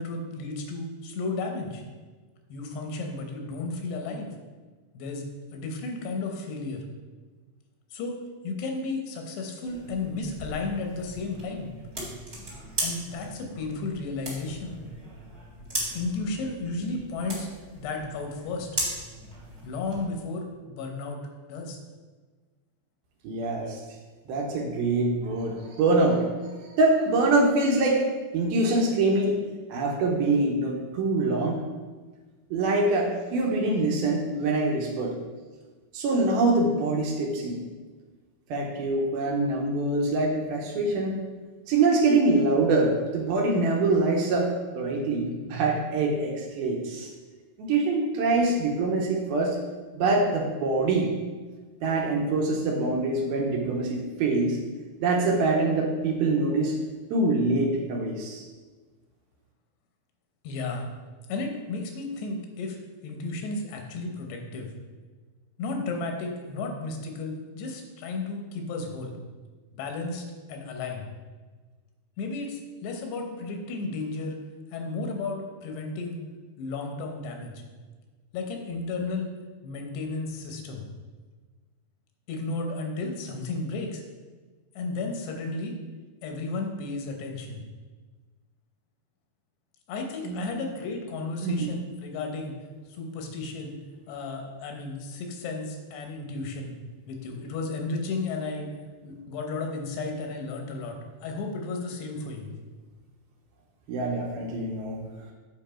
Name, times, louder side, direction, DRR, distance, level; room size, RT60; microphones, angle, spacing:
voice 1, 0.0-1.8 2.5-4.3 4.9-6.9 7.9-8.2 8.4-11.8 12.8-14.8 15.9-17.5 17.7-18.7 19.6-21.2 21.5-21.8 23.6-23.8 60.4-60.9 61.3-62.8 63.0-64.7 65.6-69.1 69.7-70.2 70.5-71.1 72.2-74.4 74.7-76.2 76.6-77.6 78.3-79.3 79.6-80.9 82.3-84.0 84.8-85.8 86.2-87.6 89.9-92.6 92.9-93.8 94.1-96.8 97.1-98.7 99.0-102.5, left 3 dB, 85° left, 3 dB, 3.2 m, -33 dB
sound 1, 9.7-20.0, right 1 dB, 30° right, 1.1 m, -37 dB
voice 2, 23.2-23.8 24.3-26.2 26.8-28.1 28.3-29.4 29.7-31.6 32.5-35.1 35.9-37.6 38.5-41.2 41.7-47.1 47.7-49.6 49.9-51.1 51.8-54.6 55.0-56.8 57.1-58.4 90.2-90.5 91.4-91.7 103.9-105.0, right 2 dB, 75° right, 0 dB, 2.5 m, -24 dB
7.9 x 5.6 x 4.4 m, 1.4 s
omnidirectional pair, 4.7 m